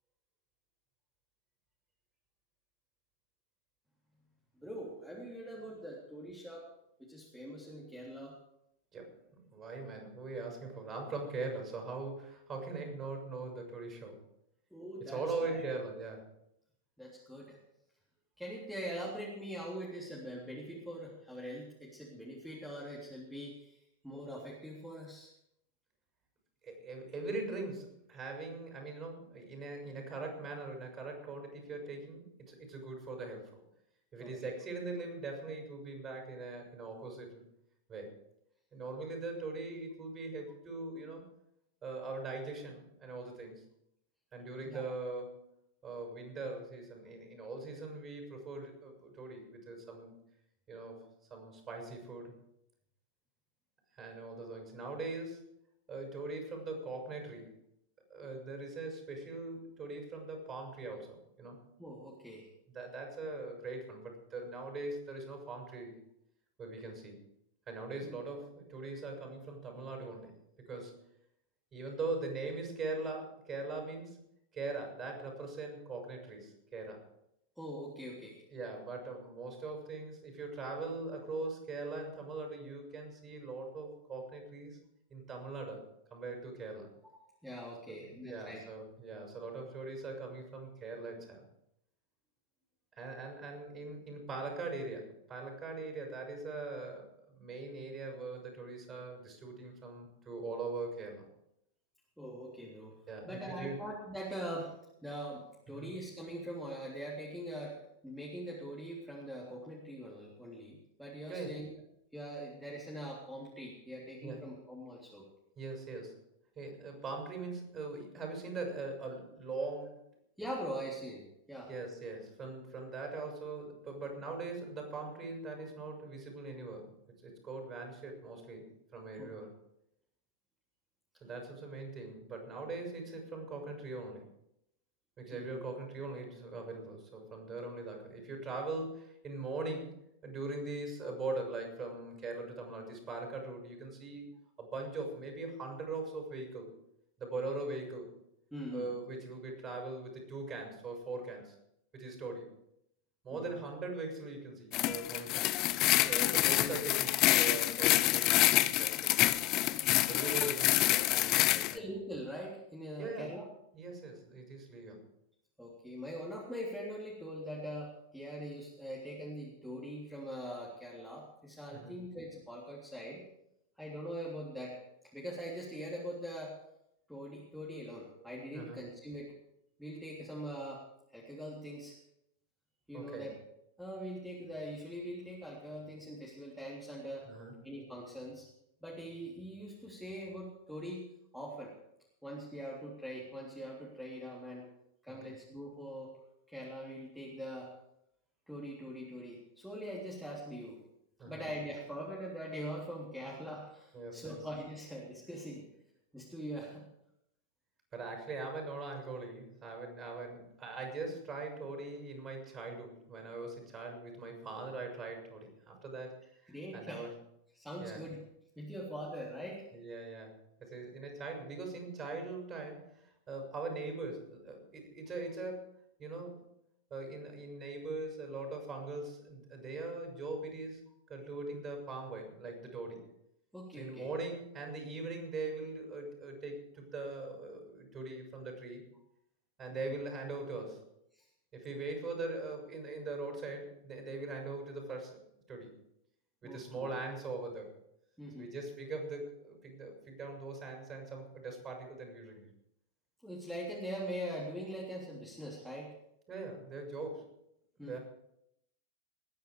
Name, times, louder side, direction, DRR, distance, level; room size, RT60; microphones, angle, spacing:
voice 1, 4.6-6.7 7.0-8.3 14.7-15.6 17.0-17.6 18.4-23.8 24.0-25.3 34.2-34.5 44.6-44.8 61.8-62.5 68.0-68.2 77.6-78.4 87.4-88.6 102.2-103.0 103.2-104.7 105.0-111.7 112.1-115.2 120.4-121.7 129.2-129.3 135.3-135.7 148.5-148.9 153.3-153.6 161.7-163.5 165.6-173.2 173.8-174.8 175.1-176.6 177.1-179.3 179.8-180.8 181.1-182.0 182.9-183.3 183.8-187.2 187.6-188.4 188.8-191.0 191.3-191.7 192.2-194.6 195.0-196.1 196.5-197.7 198.5-200.8 201.3-205.7 206.1-206.9 216.5-217.0 217.5-218.2 218.6-219.7 233.5-234.1 239.7-240.0 241.2-241.3 246.4-246.9 248.2-248.5 253.2-255.9 257.8-258.0, equal, ahead, -5 dB, 3.4 m, -43 dB
voice 2, 8.9-14.2 15.0-16.3 26.6-33.5 34.1-37.4 37.9-38.1 38.7-41.3 41.8-43.6 44.3-45.5 45.8-50.1 50.7-52.3 54.0-55.5 55.9-57.5 58.1-61.7 62.7-65.9 66.6-67.2 67.7-70.3 70.7-71.0 71.7-74.3 74.5-77.0 78.5-84.8 85.1-85.8 86.1-86.9 87.9-91.4 93.0-101.2 103.1-103.8 105.7-105.9 111.3-111.7 114.2-114.5 115.6-116.2 116.6-120.1 121.7-126.9 127.2-129.5 131.2-134.3 135.2-144.3 144.6-146.7 147.2-148.1 148.7-151.5 151.9-152.5 153.2-155.5 156.0-159.2 160.1-161.8 163.0-163.3 163.7-165.0 171.7-172.0 178.5-178.9 182.9-183.3 187.2-187.5 195.1-195.4 201.2-201.5 203.9-204.5 207.9-216.2 216.4-217.1 217.8-218.0 219.7-225.7 226.0-226.5 226.9-230.8 231.1-233.0 233.7-238.8 239.6-240.8 241.5-245.2 245.5-245.8 246.4-247.7 248.4-252.5 256.3-257.3 257.8-258.0, right 3 dB, 25° right, 2 dB, 6.6 m, -41 dB
sound 1, 154.7-161.7, left 16 dB, 40° left, 0.6 m, -27 dB
20.0 x 10.5 x 5.0 m, 0.78 s
figure-of-eight pair, 90°, 0 cm